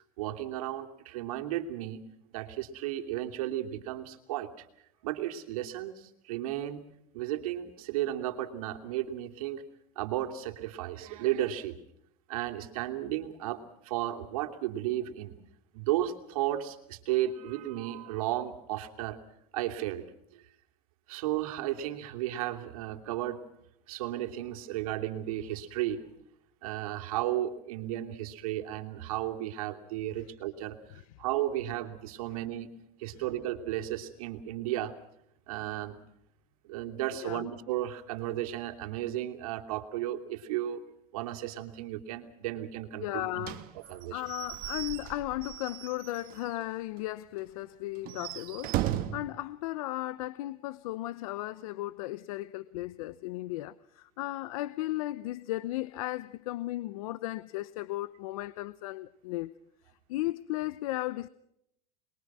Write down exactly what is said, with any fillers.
Walking around, it reminded me that history eventually becomes quiet, but its lessons remain. Visiting Sri Rangapatna made me think about sacrifice, leadership, and standing up for what we believe in. Those thoughts stayed with me long after I failed. So I think we have uh, covered so many things regarding the history, uh, how Indian history and how we have the rich culture, how we have the, so many historical places in India. Uh, uh, that's a Yeah. wonderful conversation, amazing uh, talk to you. If you wanna say something, you can. Then we can conclude Yeah, the conversation. uh, and I want to conclude that uh, India's places we talk about, and after uh, talking for so much hours about the historical places in India, uh, I feel like this journey has becoming more than just about momentums and names. Each place we have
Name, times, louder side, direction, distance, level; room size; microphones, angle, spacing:
voice 1, 0.2-2.0 2.3-4.7 5.0-6.8 7.1-9.6 10.0-11.7 12.3-15.3 15.7-19.2 19.5-20.1 20.3-20.4 21.1-23.4 23.9-26.0 26.6-32.7 33.0-34.9 35.5-36.0 36.6-40.8 41.1-43.4 43.9-44.2, right 13 dB, 85° right, 2.9 m, -34 dB
voice 2, 43.0-59.5 60.1-61.3, left 17 dB, 80° left, 0.8 m, -36 dB
Slam / Squeak / Wood, 43.4-46.6 47.0-47.1 47.4-47.5 48.0-49.3, right 13 dB, 55° right, 2.0 m, -36 dB
27.5 x 22.0 x 6.2 m
supercardioid pair, 125°, 18 cm